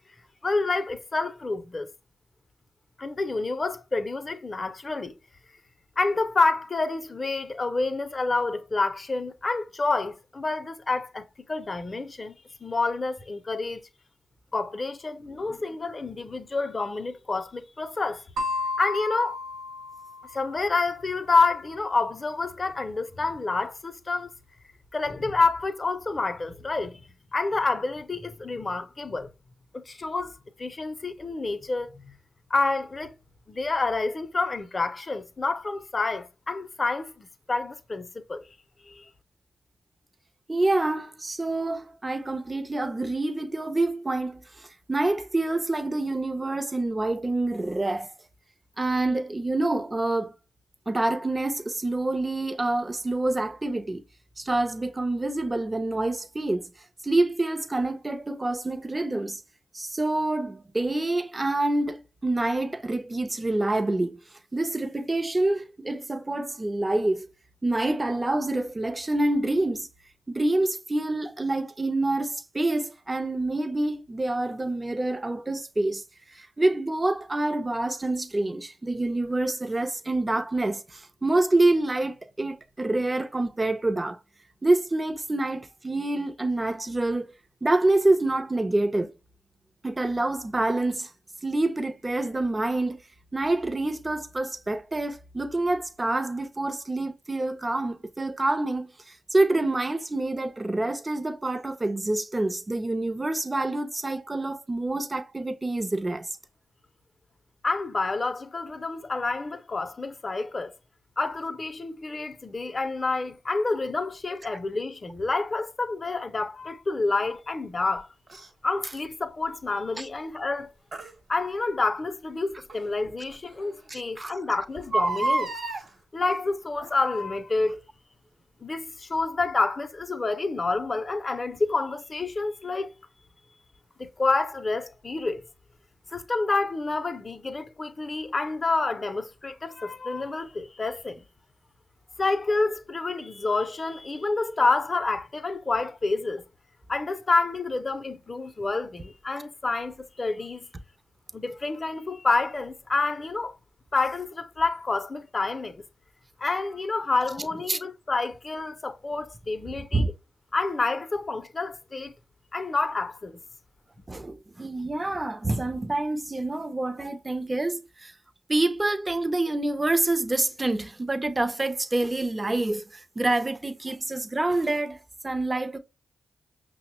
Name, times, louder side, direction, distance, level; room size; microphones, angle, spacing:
voice 1, 0.4-1.9 3.0-5.1 6.0-12.3 12.6-13.8 14.5-18.2 18.8-19.4 20.3-24.3 24.9-27.0 27.3-29.3 29.7-30.3 30.6-32.2 32.5-33.1 33.5-38.4 38.9-39.1 107.6-110.7 111.2-118.1 118.6-120.7 121.3-125.5 126.1-127.8 128.6-132.9 134.0-135.5 136.1-141.2 142.2-146.4 146.9-150.7 151.3-153.5 153.9-155.8 156.4-160.1 160.5-162.1 162.5-163.4, left 3 dB, 40° left, 0.5 m, -28 dB
sound 1, 18.4-20.9, left 3 dB, 75° right, 0.7 m, -33 dB
voice 2, 40.5-48.1 48.8-50.3 50.9-54.0 54.4-56.7 57.0-59.4 59.7-64.2 64.5-67.3 67.6-69.9 70.3-76.0 76.3-84.2 84.6-87.3 87.6-89.1 89.8-91.1 91.4-93.0 93.3-106.4 120.0-120.1 123.9-124.6 157.7-157.8 159.9-160.1 164.1-168.1 168.5-175.8, right 2 dB, 25° right, 0.5 m, -27 dB
Crying sobbing, 118.3-118.5 120.9-121.1 122.7-122.8 123.3-123.4 123.6-123.7 124.8-125.8 126.8-127.1 127.7-127.8, right 2 dB, 50° right, 1.0 m, -28 dB
5.6 x 2.1 x 2.9 m
supercardioid pair, 45°, 0 cm